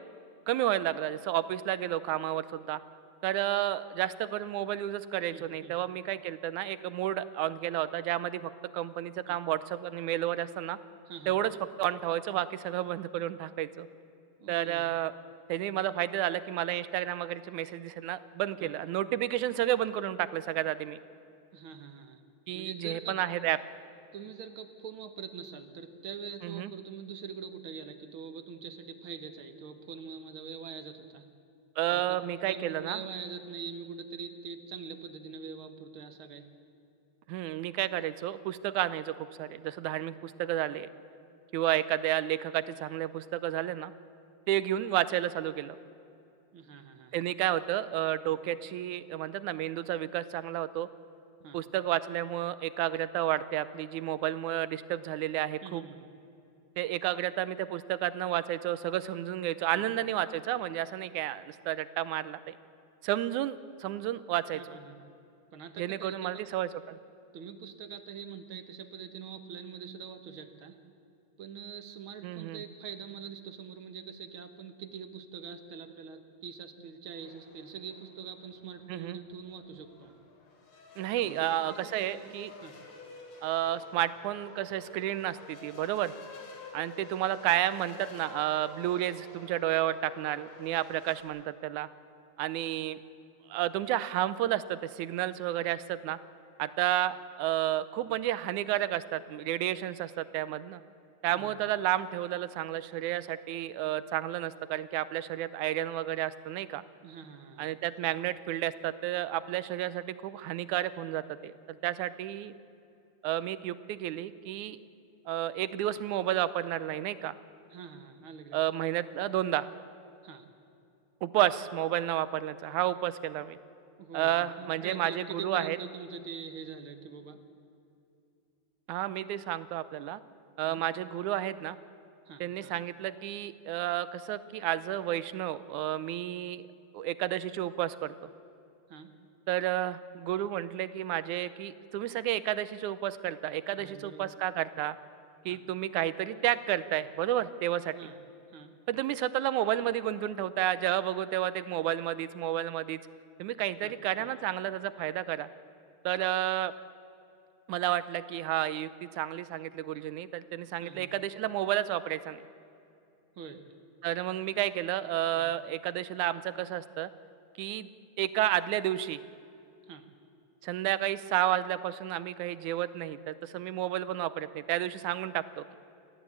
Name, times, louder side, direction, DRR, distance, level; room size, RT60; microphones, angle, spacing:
voice 1, 0.5-2.8 3.2-10.8 11.3-11.5 11.8-13.9 14.5-15.1 15.5-21.0 22.5-23.6 26.4-26.7 31.8-33.0 37.3-40.9 41.5-43.9 44.5-45.8 47.1-50.9 51.5-55.8 56.8-62.6 63.0-64.6 65.8-67.0 72.2-72.6 78.9-79.2 81.0-82.5 83.4-86.1 86.7-91.9 92.4-93.0 93.5-96.2 96.6-100.8 101.2-106.8 107.6-112.5 113.2-114.8 115.3-117.3 118.5-119.7 121.2-123.6 124.1-125.8 128.9-130.2 130.6-131.8 132.4-136.6 136.9-138.3 139.5-145.0 145.5-148.0 148.9-153.0 153.4-155.5 156.1-156.7 157.7-162.4 164.0-167.1 167.6-167.9 168.2-169.2 170.6-175.8, right 13 dB, 90° right, 15 dB, 2.1 m, -31 dB
voice 2, 5.3-5.8 9.3-9.4 11.1-11.4 14.4-14.9 18.6-18.7 21.5-22.2 22.5-23.1 24.1-31.3 31.9-32.2 32.5-36.5 46.5-47.2 48.3-48.4 51.4-51.6 55.6-56.1 59.7-59.8 64.5-65.1 65.5-66.3 67.3-70.8 71.4-80.1 81.2-81.5 81.8-82.4 82.6-82.8 101.3-101.5 107.0-107.7 117.7-118.6 120.2-120.5 124.0-127.4 130.6-130.8 132.3-132.7 138.9-139.1 143.8-144.3 145.5-145.6 147.9-148.2 148.5-148.7 153.8-153.9 154.2-154.3 160.8-161.1 163.4-163.6 165.4-165.5 169.9-170.1, right 6 dB, 55° right, 8 dB, 1.8 m, -44 dB
sound 1, 77.1-91.2, left 4 dB, 65° left, 3.7 m, -50 dB
29.5 x 13.5 x 8.6 m, 2.7 s
omnidirectional pair, 3.4 m